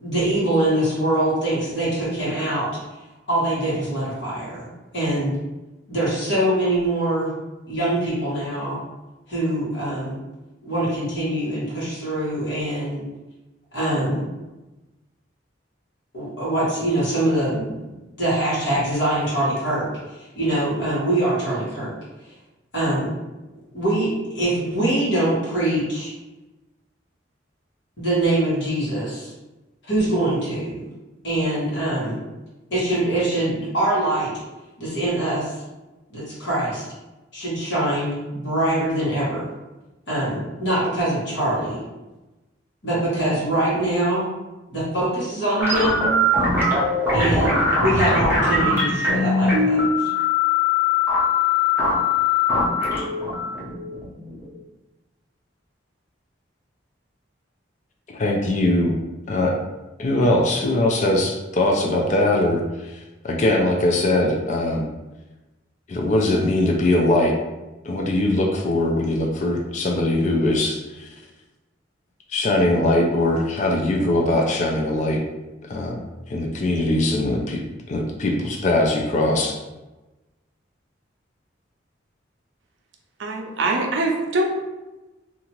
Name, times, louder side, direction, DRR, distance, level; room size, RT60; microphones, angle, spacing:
voice 1, 0.0-2.7 3.3-4.7 4.9-5.3 5.9-7.3 7.7-8.8 9.3-10.2 10.6-13.0 13.7-14.2 16.1-17.9 18.2-19.9 20.2-21.9 22.7-23.1 23.7-26.1 28.0-29.3 29.9-30.9 31.2-32.2 32.7-34.3 34.8-35.6 36.1-36.8 37.3-39.5 40.1-41.8 42.8-44.3 44.7-46.1 47.1-49.9, right 1 dB, 60° left, -9 dB, 1.4 m, -23 dB
sound 1, 45.6-54.5, left 2 dB, 10° right, 0.6 m, -21 dB
voice 2, 58.1-58.9 59.3-59.6 60.0-62.9 63.2-64.9 65.9-67.3 67.9-71.1 72.3-75.2 75.7-76.0 76.3-77.6 77.9-79.6, left 1 dB, 40° left, 1 dB, 0.3 m, -21 dB
voice 3, 83.2-84.4, right 2 dB, 70° right, 1 dB, 0.5 m, -23 dB
2.7 x 2.4 x 2.9 m, 1.1 s
head